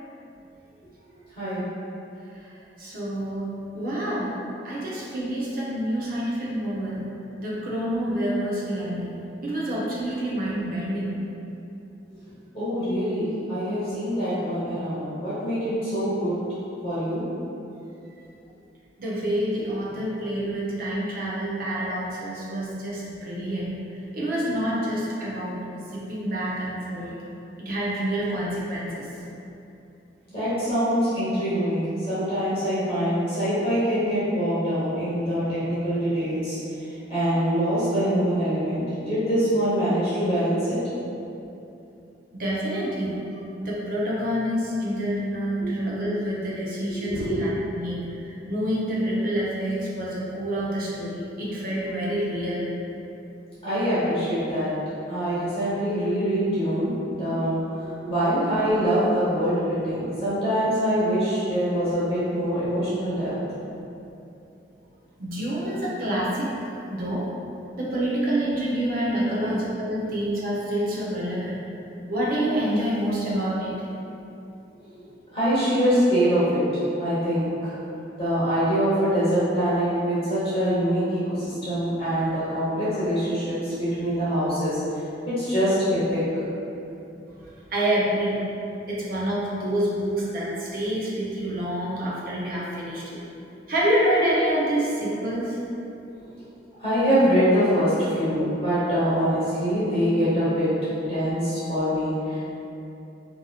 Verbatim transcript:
はい。So, wow! I just finished that new scientific novel, The Chrono Weaver's Diary. It was absolutely mind bending. Oh, really? I have seen that one around. What made it so good for you? The way the author played with time travel paradoxes was just brilliant. It was not just about zipping back and forth, it had real consequences. That sounds intriguing. Sometimes I find sci fi can get bogged down in the technical details and lose the human element. Did this one manage to balance it? Definitely, the protagonist's internal struggle with the decisions he had to make, knowing the ripple effects was a core of the story. It felt very real. I appreciate that. I recently reread Dune, the while I love the world building, sometimes I wish there was a bit more emotional depth. Dune is a classic, though. The political intrigue and ecological themes are still so relevant. What do you enjoy most about it? I sheer scale of it, I think. The idea of a desert planet with such a unique ecosystem and the complex relationships between the houses, it's just epic. I agree. It's one of those books that stays with you long after you have finished it. Have you read any of these sequels? I have read the first few, but uh, honestly, they get a bit dense for me.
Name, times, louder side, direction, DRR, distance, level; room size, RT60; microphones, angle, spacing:
voice 1, 2.8-3.5 3.7-4.3 4.6-7.1 7.4-11.2 19.0-23.7 24.1-27.1 27.6-29.0 42.3-43.1 43.6-47.9 48.5-52.6 58.1-58.2 65.2-66.5 66.9-67.2 67.8-71.6 72.1-73.7 87.7-88.4 88.9-93.2 93.7-95.5, right 1 dB, 55° right, -6 dB, 0.6 m, -27 dB
voice 2, 12.5-16.4 16.8-17.2 30.3-36.6 37.1-40.8 45.6-45.7 46.7-47.4 53.6-54.7 55.1-63.3 69.3-69.5 74.9-75.0 75.3-76.6 77.0-77.7 78.2-84.8 85.2-86.2 96.8-100.7 101.0-102.6, equal, 30° left, -14 dB, 1.0 m, -24 dB
2.8 x 2.7 x 2.3 m, 2.8 s
head